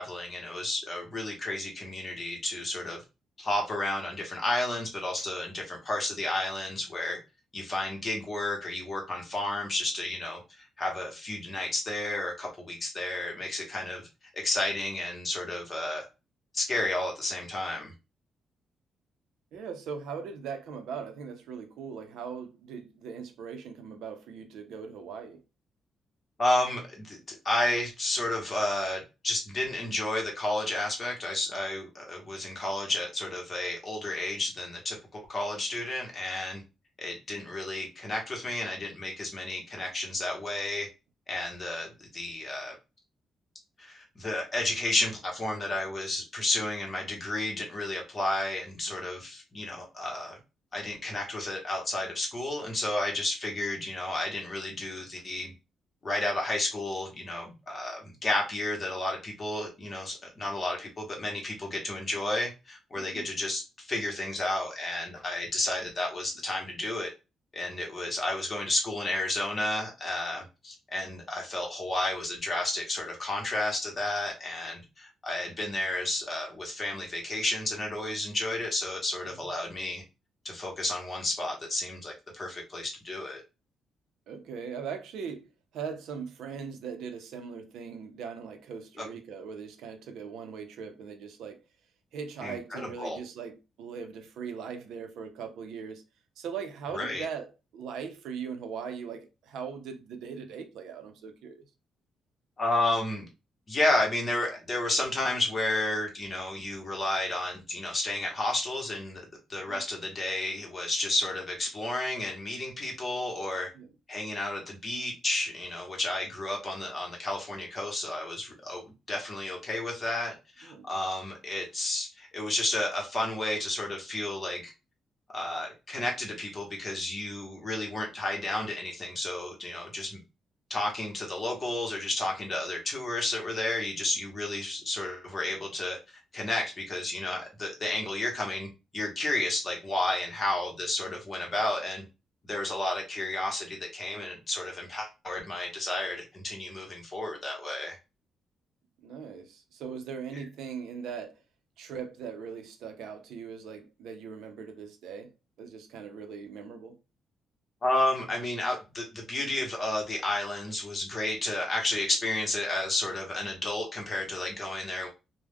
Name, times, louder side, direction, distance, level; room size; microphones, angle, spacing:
voice 1, 0.0-3.0 3.4-7.2 7.5-14.1 14.3-16.1 16.5-17.9 26.4-36.6 37.0-40.9 41.3-42.7 43.8-50.4 50.7-55.5 56.0-67.1 67.5-80.0 80.4-83.4 89.0-89.1 92.4-93.2 96.9-97.3 102.6-103.3 103.7-113.7 114.1-124.7 125.3-130.2 130.7-138.7 138.9-142.0 142.4-148.0 157.8-165.1, left 2 dB, 25° left, 0.8 m, -32 dB
voice 2, 19.5-25.4 62.9-63.3 79.2-79.5 84.3-85.5 85.7-91.6 92.1-96.0 96.4-101.7 109.6-109.8 113.7-113.9 120.7-120.9 149.0-151.4 151.8-155.3 155.6-157.0, right 6 dB, 85° right, 0.5 m, -40 dB
2.3 x 2.1 x 3.3 m
cardioid pair, 150°, 0 cm